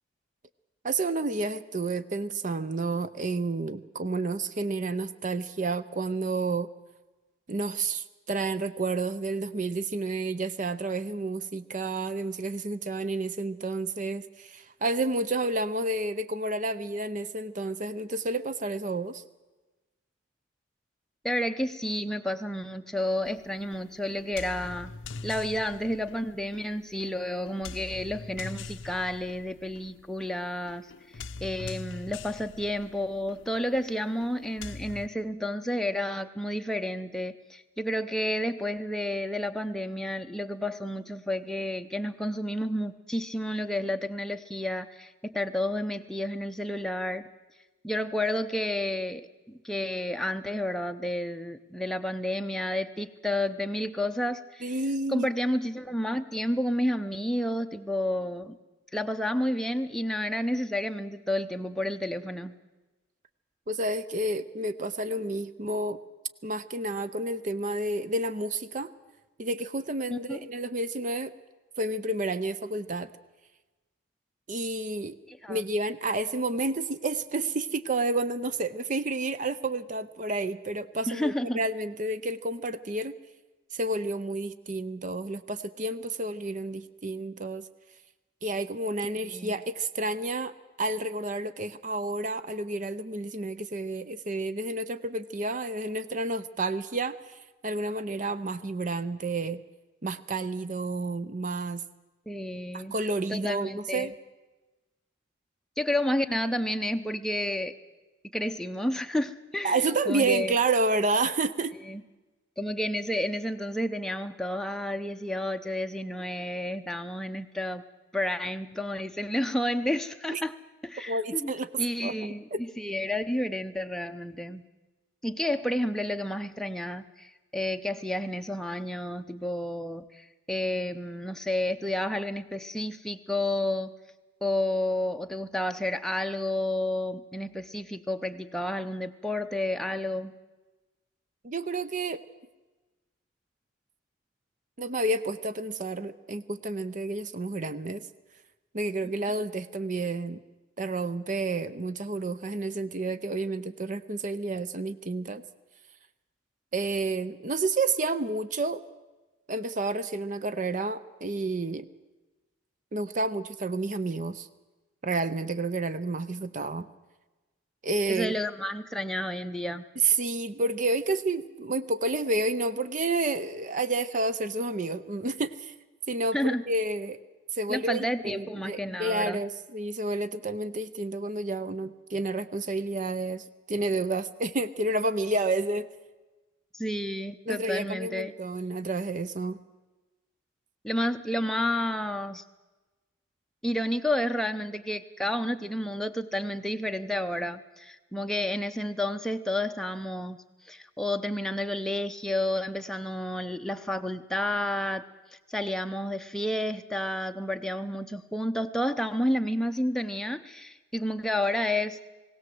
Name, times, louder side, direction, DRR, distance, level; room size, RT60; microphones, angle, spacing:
voice 1, 0.8-6.7 7.5-19.2 54.6-55.3 63.7-66.0 66.4-68.9 69.4-71.3 71.8-73.1 74.5-75.2 75.5-83.1 83.7-87.7 88.4-99.6 100.0-101.8 102.7-104.1 109.6-111.7 120.3-120.4 121.1-122.2 122.5-122.6 141.4-142.2 144.8-148.1 148.7-150.4 150.8-155.4 156.7-158.8 159.5-161.9 162.9-164.5 165.0-166.9 167.8-168.3 170.0-175.7 176.1-177.2 177.5-185.9 187.5-189.6, right 2 dB, 40° right, 12 dB, 0.6 m, -30 dB
voice 2, 21.2-24.9 25.2-30.9 31.1-47.2 47.8-49.3 49.6-54.7 55.1-58.6 58.9-62.5 70.1-70.5 75.3-75.6 81.1-81.6 89.2-89.6 102.3-103.0 103.3-104.1 105.8-107.7 108.3-110.6 111.9-112.0 112.6-117.8 118.1-120.6 120.8-121.5 121.8-124.6 125.2-133.9 134.4-140.3 168.1-169.8 176.3-176.6 177.7-179.4 186.7-188.3 190.8-192.4 193.6-200.4 200.6-205.0 205.5-212.0, left 1 dB, 5° left, 6 dB, 0.6 m, -30 dB
sound 1, 23.2-35.1, left 4 dB, 70° left, 0.6 m, -43 dB
20.0 x 17.5 x 7.7 m, 1.2 s
head